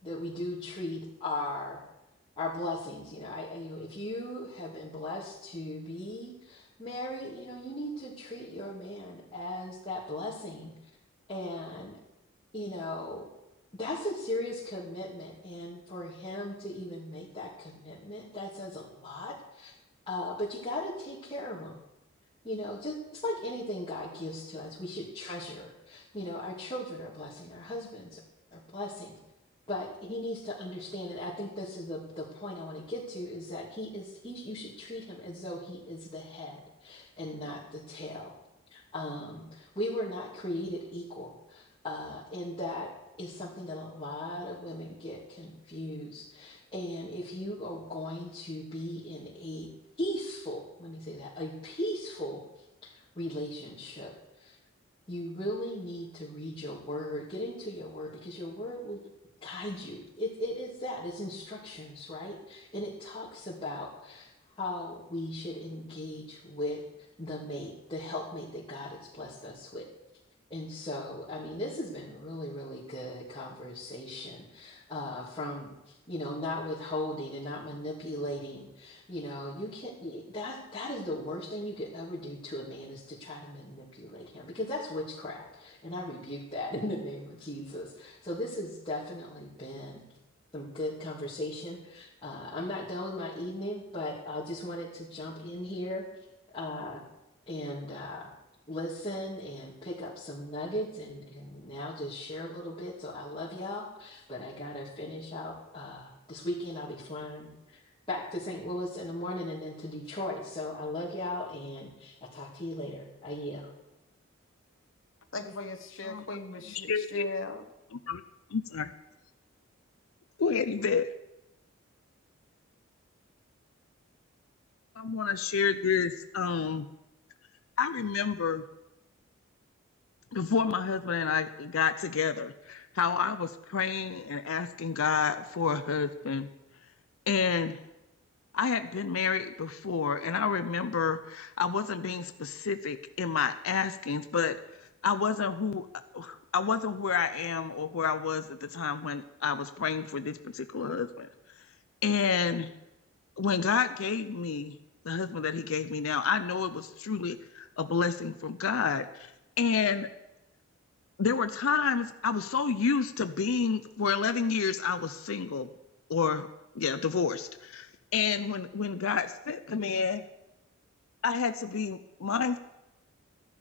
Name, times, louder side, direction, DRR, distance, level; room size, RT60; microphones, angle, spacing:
voice 1, 0.0-1.8 2.4-10.7 11.3-12.0 12.5-13.3 13.8-19.7 20.1-21.8 22.4-28.2 28.5-29.2 29.7-38.3 38.7-42.9 43.2-49.7 50.0-52.4 52.8-54.1 54.4-54.5 55.1-59.0 59.4-64.3 64.6-66.8 67.2-69.8 70.5-75.7 76.1-90.0 90.5-96.0 96.5-97.0 97.5-98.3 98.7-107.8 108.1-113.7, left 1 dB, 25° left, -11 dB, 2.9 m, -38 dB
voice 2, 115.3-117.7, left 3 dB, 70° left, 7 dB, 1.3 m, -38 dB
voice 3, 116.7-117.3 117.9-118.2 118.5-118.9 120.4-121.1 125.0-126.9 127.8-128.6 130.3-136.5 137.3-137.8 138.5-144.6 145.0-145.9 146.1-151.3 152.0-152.7 153.4-154.8 155.0-159.3 159.6-160.1 161.2-165.7 166.1-166.5 166.7-167.9 168.1-170.2 171.2-172.6, left 6 dB, 90° left, 11 dB, 0.6 m, -29 dB
14.0 x 11.0 x 5.0 m, 0.93 s
head